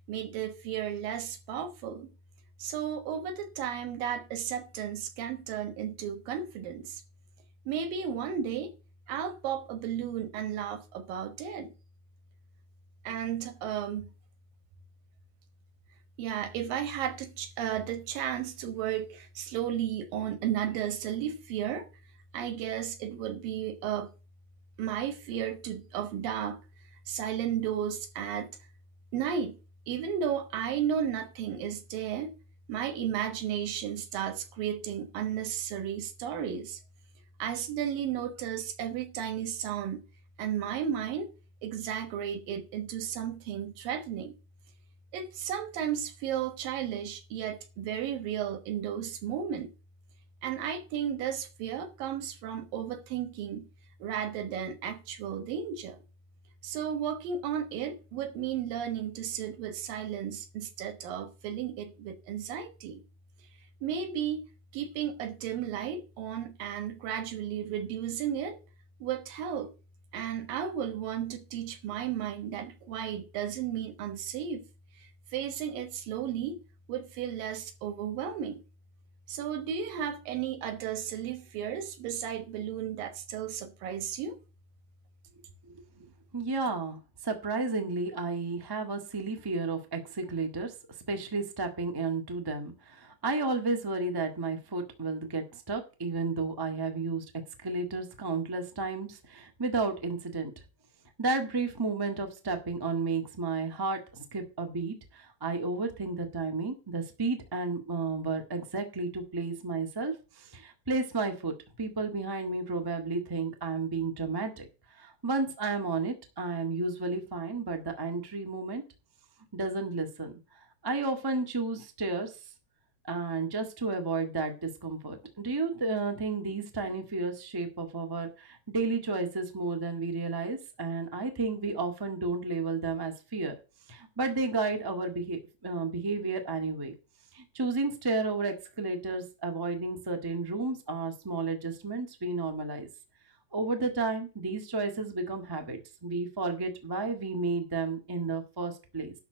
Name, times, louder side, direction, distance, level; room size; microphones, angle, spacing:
voice 1, 0.1-2.1 2.6-7.0 7.7-8.7 9.1-11.7 13.0-14.1 16.2-21.9 22.3-24.1 24.8-26.6 27.1-28.5 29.1-29.6 29.9-32.3 32.7-36.8 37.4-40.0 40.4-41.3 41.6-44.3 45.1-49.7 50.4-53.7 54.0-56.0 56.6-63.0 63.8-64.5 64.7-68.6 69.0-69.7 70.1-74.7 75.3-76.6 76.9-78.6 79.3-84.4, right 9 dB, 85° right, 3.0 m, -34 dB
voice 2, 86.3-90.7 91.1-97.2 97.6-100.5 101.2-111.5 111.8-114.7 115.0-118.8 119.5-120.3 120.8-122.3 123.1-133.5 133.9-136.9 137.3-142.9 143.5-149.1, right 3 dB, 40° right, 0.3 m, -32 dB
12.0 x 4.3 x 7.8 m
omnidirectional pair, 3.9 m